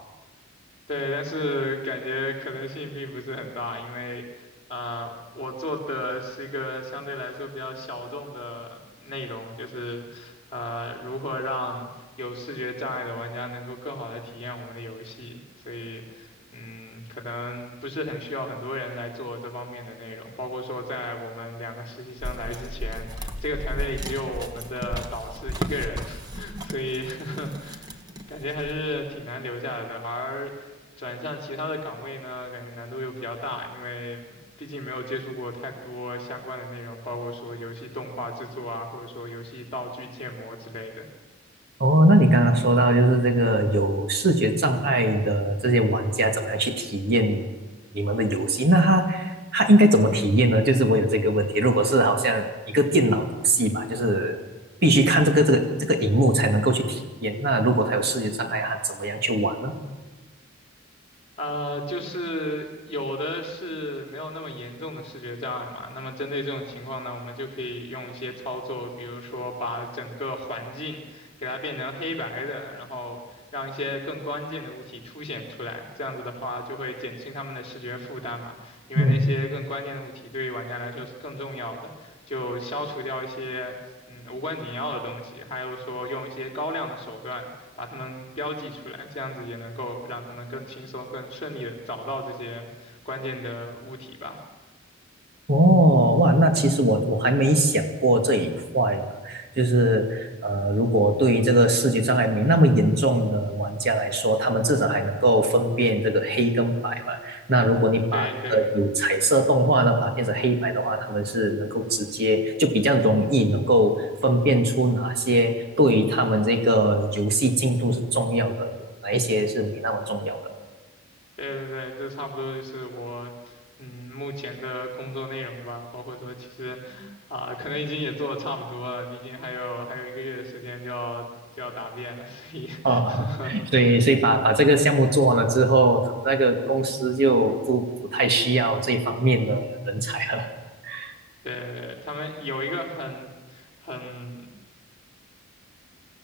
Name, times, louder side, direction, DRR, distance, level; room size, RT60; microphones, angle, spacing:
voice 1, 0.9-11.9 12.2-15.4 15.6-28.0 28.3-30.7 31.0-41.1 61.4-83.8 84.1-87.5 87.8-94.4 108.1-108.7 121.4-131.3 131.6-133.9 141.4-144.5, left 1 dB, 30° left, 2 dB, 3.3 m, -34 dB
sound 1, 22.2-28.9, equal, 20° right, 1.4 m, -34 dB
voice 2, 41.8-47.4 47.9-54.4 54.8-59.7 79.0-79.2 95.5-118.8 119.0-120.5 132.8-140.5 140.8-141.1, right 1 dB, 55° right, 5 dB, 2.1 m, -21 dB
25.5 x 15.0 x 7.4 m, 1.2 s
head